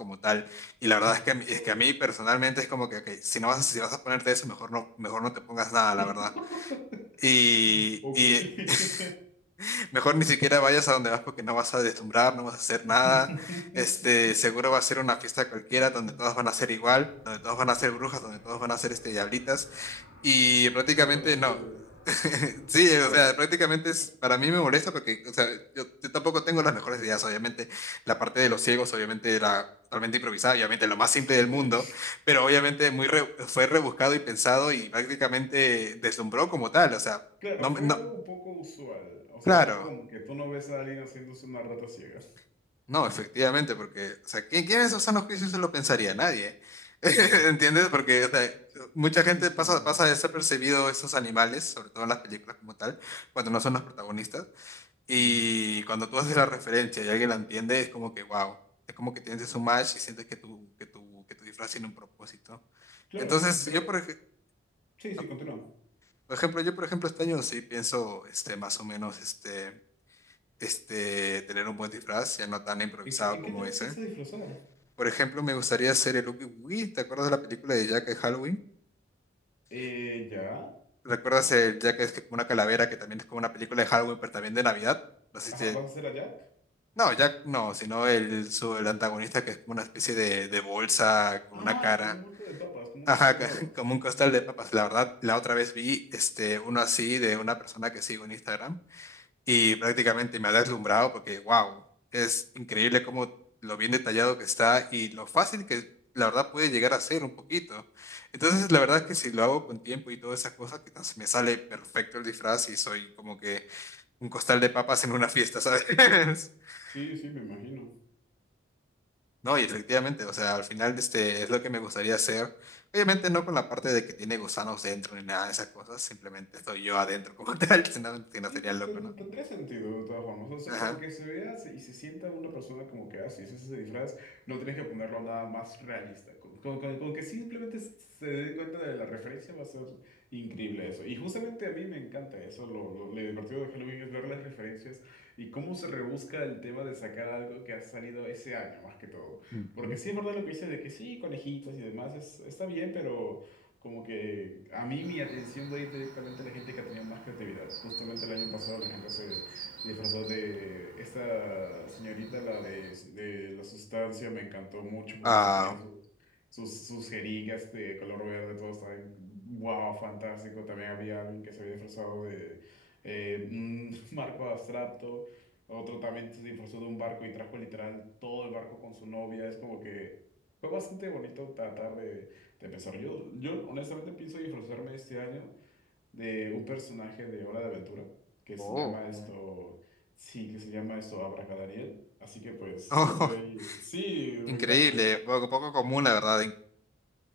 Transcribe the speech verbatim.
como tal. Y la verdad es que, a mí- es que a mí personalmente es como que, ok, si no vas, a- si vas a ponerte eso, mejor no, mejor no te pongas nada, la verdad. Y, Ok. y mejor ni siquiera vayas a donde vas porque no vas a deslumbrar, no vas a hacer nada. Este, seguro va a ser una fiesta cualquiera donde todas van a ser igual, donde todas van a ser brujas, donde todos van a ser este, diablitas. Y prácticamente no. Molesta. Sí, o sea, prácticamente es, para mí me molesta porque, o sea, yo, yo tampoco tengo las mejores ideas, obviamente, la parte de los ciegos, obviamente, era totalmente improvisada, obviamente, lo más simple del mundo, pero obviamente muy re- fue rebuscado y pensado y prácticamente deslumbró como tal, o sea, Claro, no, fue no, algo un poco usual. O sea, es algo claro. como que tú no ves a alguien haciéndose una rata ciega. No, efectivamente, porque, o sea, ¿quién, quién en su sano juicio se lo pensaría? Nadie. Claro. ¿Entiendes? Porque, o sea, mucha gente Sí, pasa, sí. pasa de ser percibido esos animales, sobre todo en las películas como tal, cuando no son los protagonistas. Ujú. Y cuando tú haces la referencia y alguien la entiende, es como que, wow. Es como que tienes su match y sientes que tu, que tu, que tu disfraz tiene un propósito. Claro, Entonces, yo, por, pero... ej- Sí, sí, continúa. por ejemplo, yo, por ejemplo, este año sí pienso, este, más o menos, este, este, tener un buen disfraz, ya no tan ¿En qué, improvisado en qué te como ese. piensas disfrazar? Por ejemplo, me gustaría hacer el Oogie Boogie. ¿Te acuerdas de la película de Jack de Halloween? Eh, ya. ¿Recuerdas el Jack es como una calavera que también es como una película de Halloween, pero también de Navidad? No sé Ajá, ¿vas a si- hacer a Jack? No, Jack no, sino el, su, el antagonista que es como una especie de, de bolsa con una Ah, como un cara. bulto de papas, como un Ajá, congelador. como un costal de papas. La verdad, la otra vez vi este, uno así de una persona que sigo en Instagram y prácticamente me ha deslumbrado porque, wow, es increíble cómo lo bien detallado que está y lo fácil que la verdad puede llegar a ser un poquito. Entonces, la verdad es que si lo hago con tiempo y toda esa cosa, quizás me sale perfecto el disfraz y soy como que un costal de papas en una fiesta, ¿sabes? Sí, sí, me imagino. No, y efectivamente, o sea, al final este es lo que me gustaría hacer. Obviamente no con la parte de que tiene gusanos dentro ni nada de esas cosas, simplemente estoy yo adentro como tal, si no, si no Sí, sería loco, ten- ¿no? tendría sentido de todas formas. O sea, para Ajá. que se vea se- y se sienta una persona como que, ah, si ese es ese disfraz, no tienes que ponerlo nada más realista. Con, con- con- con que simplemente se den cuenta de la referencia va a ser increíble eso. Y justamente a mí me encanta eso. Lo, lo, lo divertido de Halloween es ver las referencias y cómo se rebusca el tema de sacar algo que ha salido ese año, más que todo. Porque Ujú. sí es verdad lo que dice de que sí, conejitos y demás, es, está bien, pero como que a mí mi atención va a ir directamente a la gente que ha tenido más creatividad. Justamente el año pasado la gente se disfrazó de esta señorita, la de, de la sustancia, me encantó mucho porque se ponían Ah, sus, sus, sus jeringas de color verde, todo estaba wow, fantástico. También había alguien que se había disfrazado de eh, un marco abstracto. Otro también se disfrazó de un barco y trajo literal todo el barco con su novia. Es como que fue bastante bonito tratar de de empezar. Yo, yo honestamente pienso disfrazarme este año de un personaje de Hora de Aventura que se llama oh, esto, sí, que se llama esto Abracadariel. Así que pues estoy, oh, sí, me encanta. increíble, poco, poco común, la verdad.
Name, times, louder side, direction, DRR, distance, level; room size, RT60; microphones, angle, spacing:
voice 1, 0.0-6.3 7.2-8.4 8.7-9.1 9.6-13.3 13.8-21.6 22.1-29.6 29.9-37.2 37.6-38.0 39.5-39.9 42.9-54.8 55.1-58.6 59.0-60.2 60.4-60.7 60.9-61.9 62.2-62.6 62.9-63.0 63.3-64.0 66.3-69.7 70.6-73.9 75.0-78.6 81.1-85.0 85.3-85.8 87.0-92.1 93.1-101.8 102.1-103.3 103.6-105.8 106.2-117.0 119.4-128.9 130.7-131.0 149.5-150.0 165.2-165.8 188.6-189.2 192.9-193.3 193.7-193.8 194.5-196.5, left 3 dB, 15° left, 14 dB, 0.3 m, -27 dB
voice 2, 1.5-1.8 6.0-6.1 6.3-6.8 7.4-9.1 12.8-13.8 15.8-16.2 20.9-21.8 23.1-23.2 23.9-24.0 31.5-31.9 37.4-42.3 47.1-47.4 48.1-48.2 49.4-49.8 55.1-55.4 63.1-63.8 65.0-65.6 73.0-74.6 79.7-80.7 85.5-86.3 91.5-93.6 116.9-117.9 128.5-137.9 138.2-165.3 165.6-166.0 166.5-180.1 180.6-185.7 186.1-188.1 188.5-189.7 190.2-195.0, left 1 dB, 45° left, 3 dB, 1.5 m, -39 dB
sound 1, 16.8-23.2, left 1 dB, 85° left, 3.5 m, -52 dB
Chirp tweet, 155.0-162.9, right 8 dB, 45° right, 0.9 m, -44 dB
7.1 x 6.8 x 4.3 m, 0.62 s
head